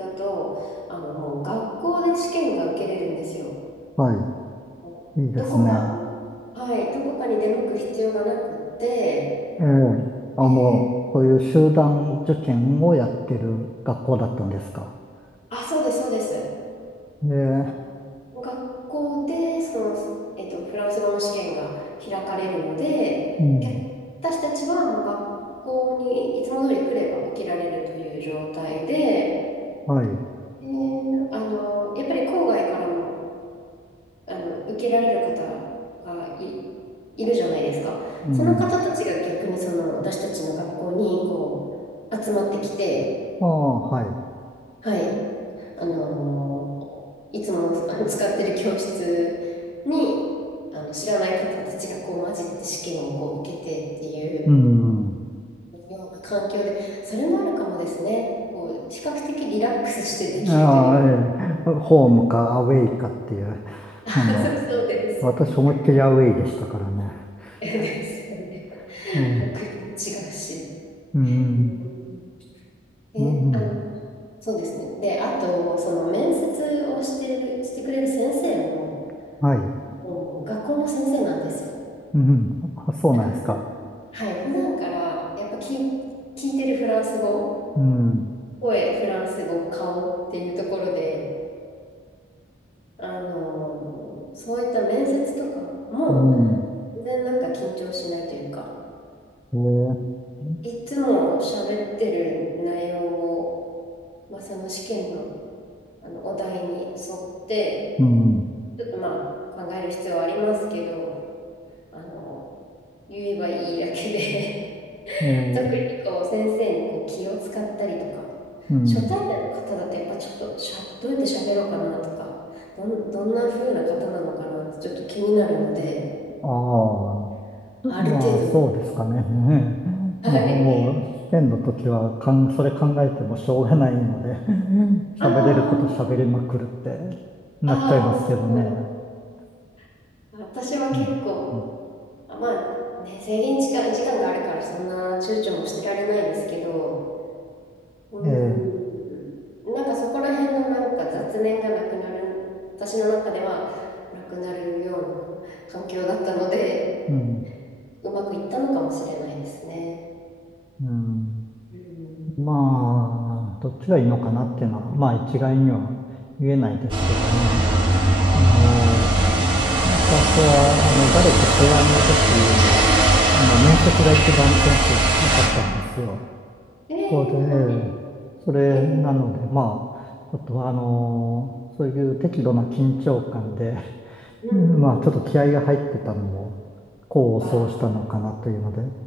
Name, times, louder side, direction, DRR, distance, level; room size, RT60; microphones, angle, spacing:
voice 1, 0.0-3.5 4.8-5.0 5.3-6.0 6.5-9.3 10.4-10.8 15.5-16.5 17.6-17.7 18.3-18.6 18.9-20.1 20.4-21.7 22.0-23.2 23.6-23.8 24.2-25.2 25.6-29.3 30.6-33.1 34.3-35.6 36.0-36.6 37.2-41.6 42.1-43.1 44.8-45.1 45.8-46.7 47.3-49.6 49.8-50.2 50.7-54.5 55.7-58.3 58.5-60.9 64.0-65.1 67.6-70.7 71.3-71.4 71.8-72.2 73.1-73.7 74.4-79.0 80.0-81.8 84.1-85.9 86.4-87.5 88.6-91.3 93.0-96.2 96.9-98.7 100.6-103.5 104.3-105.3 106.0-107.2 107.5-107.8 108.8-109.2 109.6-111.1 111.9-112.4 113.1-114.5 115.1-118.3 118.9-126.0 127.9-128.6 130.2-130.6 135.2-135.8 137.7-138.8 140.3-141.5 142.3-142.7 143.0-147.0 148.1-148.8 149.1-149.3 149.6-152.4 152.8-156.8 158.0-160.0 161.7-162.4 168.3-168.8 176.9-177.6 178.7-179.0 184.4-185.0 187.4-187.6 188.2-188.3, equal, 30° left, -5 dB, 3.0 m, -25 dB
voice 2, 5.2-5.9 9.6-10.1 10.4-10.8 11.1-14.9 17.2-17.7 23.4-23.8 29.9-30.2 38.2-38.7 43.4-44.2 54.5-55.1 60.4-64.5 65.2-67.6 69.1-69.4 71.1-71.7 73.2-73.8 79.4-79.7 82.1-82.5 82.8-83.6 87.8-88.3 96.1-96.6 99.5-100.0 100.4-100.6 108.0-108.5 115.2-115.7 118.7-119.1 126.4-127.3 127.8-128.7 129.0-131.0 131.3-135.6 136.0-137.2 137.6-138.9 140.9-141.1 141.5-141.6 148.2-148.6 157.1-157.4 160.8-161.4 162.4-166.0 166.4-167.6 168.3-169.1 169.8-172.9 173.3-176.2 177.1-177.9 178.5-179.8 180.5-181.5 181.8-186.5 187.1-188.9, equal, 5° left, 3 dB, 0.4 m, -20 dB
sound 1, 166.9-175.5, right 1 dB, 25° right, 2.1 m, -17 dB
13.0 x 5.7 x 8.6 m, 2.2 s
head